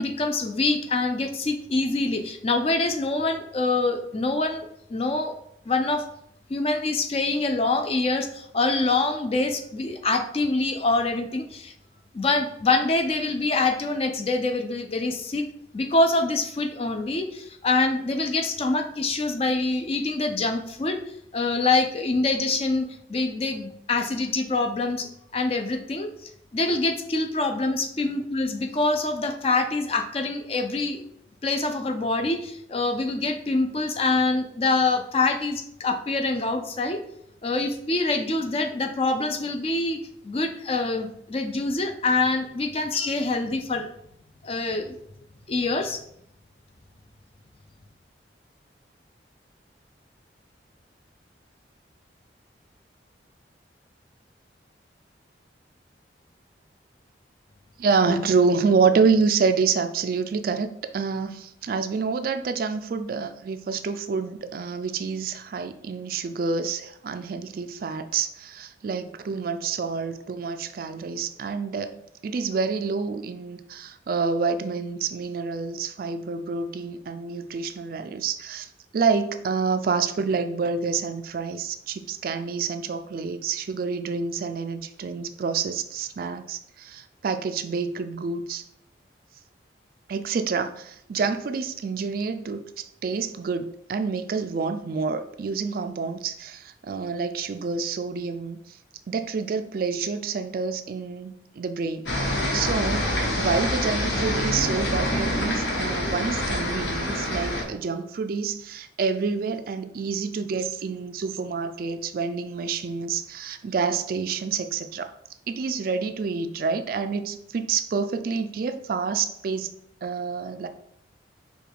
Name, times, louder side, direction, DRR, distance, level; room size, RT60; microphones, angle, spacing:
voice 1, 0.0-5.3 5.7-6.1 6.5-11.7 12.1-15.4 15.7-21.0 21.3-26.1 26.5-31.0 31.4-37.0 37.4-40.0 40.2-43.9 44.4-45.0 45.5-46.0 58.0-58.3, left 3 dB, 30° left, 6 dB, 0.4 m, -25 dB
voice 2, 57.8-78.7 78.9-88.6 90.1-98.6 99.1-103.1 103.4-115.1 115.5-119.7 120.0-120.7, right 5 dB, 50° right, 9 dB, 0.3 m, -27 dB
sound 1, 102.1-107.6, left 1 dB, 80° left, 1.2 m, -26 dB
4.9 x 2.3 x 4.6 m, 0.73 s
head